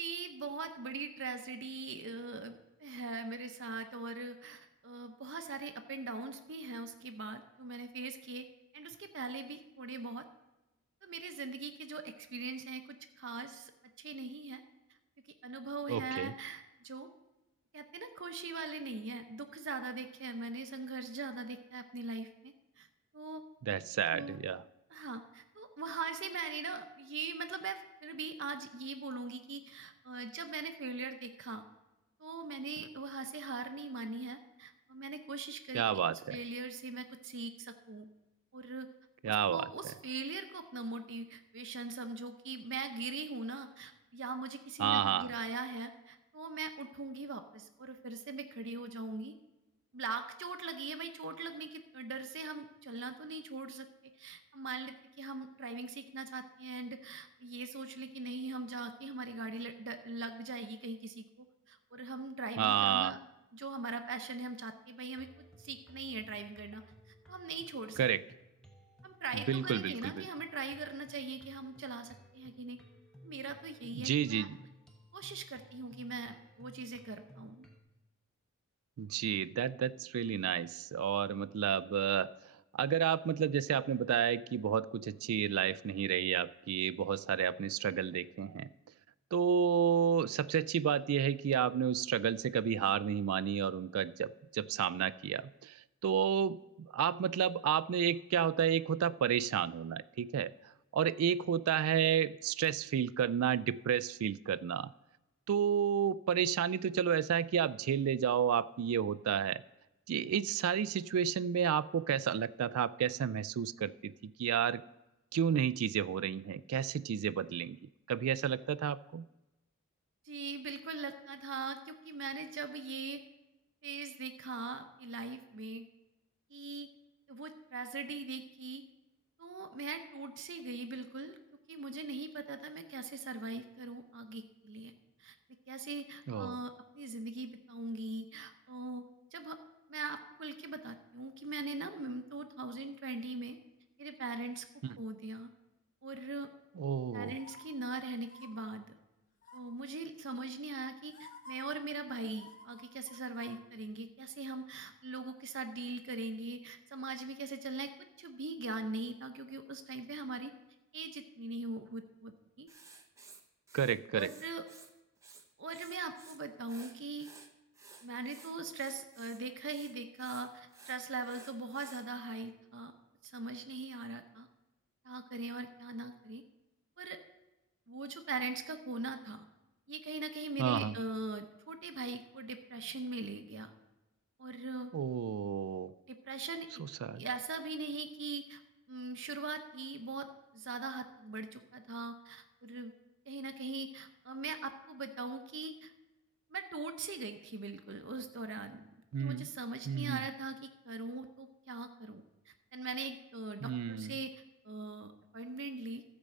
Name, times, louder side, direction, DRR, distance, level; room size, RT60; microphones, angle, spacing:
voice 1, 0.0-8.5 8.7-10.2 11.0-13.7 14.0-14.6 15.4-17.1 17.7-22.9 23.1-23.4 24.1-24.4 24.9-31.6 32.2-35.8 36.3-38.1 38.5-38.9 39.2-49.3 49.9-63.2 63.5-65.3 65.6-66.8 67.3-68.1 69.0-72.8 73.2-74.5 75.1-77.7 120.2-123.2 123.8-125.9 126.5-126.9 127.3-128.8 129.4-131.4 131.7-134.9 135.2-135.4 135.7-139.0 139.3-139.6 139.9-143.6 144.0-144.7 145.0-145.5 146.0-146.5 147.1-149.0 149.5-160.5 160.9-162.7 164.2-164.6 165.6-167.3 168.0-172.9 173.2-174.5 175.0-176.4 177.0-177.2 177.9-179.4 179.9-183.7 184.4-184.9 186.1-186.8 187.1-188.6 188.9-190.3 190.5-192.9 193.3-195.9 196.5-198.8 199.2-206.0, right 3 dB, 55° right, 8 dB, 0.7 m, -41 dB
voice 2, 15.9-16.3 23.6-24.6 35.7-36.4 39.2-39.7 44.8-45.3 62.6-63.1 68.0-68.2 69.5-70.3 73.9-74.6 79.0-82.3 82.7-88.7 89.3-100.5 100.9-104.9 105.5-109.6 110.1-114.8 115.3-119.3 136.3-136.6 144.8-145.0 146.8-147.3 163.7-164.3 180.6-180.9 184.9-185.9 186.8-187.2 199.1-199.5 199.9-200.2 203.6-204.1, right 8 dB, 75° right, 19 dB, 0.3 m, -31 dB
sound 1, 65.1-77.8, equal, 5° left, 1.2 m, -59 dB
sound 2, 147.3-147.6 148.2-148.5 149.4-149.8 150.7-150.8 151.1-151.5 152.3-153.6 153.9-154.0, left 2 dB, 35° left, 0.8 m, -52 dB
Writing, 162.7-164.9 165.2-166.4 166.7-172.1, right 4 dB, 15° right, 0.6 m, -55 dB
14.0 x 5.3 x 7.4 m, 1.0 s
head